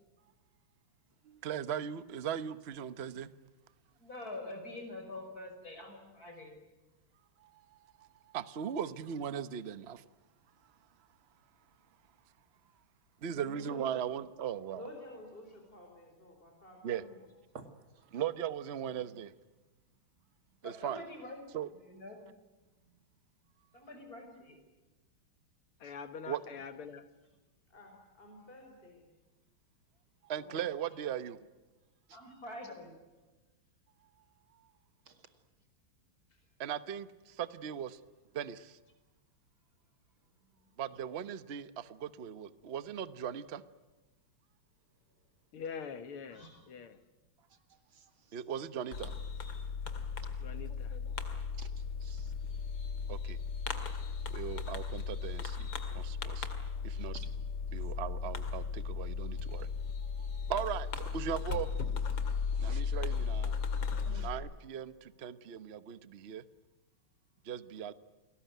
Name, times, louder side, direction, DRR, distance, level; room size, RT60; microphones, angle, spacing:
voice 1, 1.4-3.3 8.3-10.0 13.2-14.8 16.8-17.0 18.1-19.3 20.6-21.0 21.5-21.7 26.3-26.4 30.3-31.4 36.6-37.1 37.4-37.9 38.3-38.6 40.8-41.7 42.0-43.6 48.3-49.1 53.1-53.4 54.3-55.7 55.9-56.5 56.8-57.1 57.7-59.7 60.5-60.9 61.1-61.7 62.6-63.5 64.2-64.9 65.2-66.4 67.5-67.9, right 9 dB, 45° right, 14 dB, 0.8 m, -38 dB
voice 2, 4.0-6.5 20.6-21.4 21.8-22.3 23.7-24.6 32.1-33.0 46.3-46.7, left 2 dB, 45° left, 5 dB, 5.9 m, -46 dB
voice 3, 13.2-13.8 14.7-17.3 27.7-29.0 30.3-30.6 36.3-36.4 40.3-40.8, left 1 dB, 25° left, 1 dB, 4.9 m, -52 dB
voice 4, 17.5-18.2 25.8-25.9 32.1-32.2 35.1-35.3 47.5-48.4 51.6-52.3 56.9-57.1 62.5-62.8 64.0-64.4, right 4 dB, 70° right, 8 dB, 3.0 m, -54 dB
voice 5, 25.8-27.1 45.5-47.0 50.4-51.0, left 6 dB, 90° left, 10 dB, 2.6 m, -44 dB
Fireworks, 48.9-64.3, left 5 dB, 65° left, 2.9 m, -36 dB
29.0 x 20.5 x 9.3 m, 1.2 s
omnidirectional pair, 2.3 m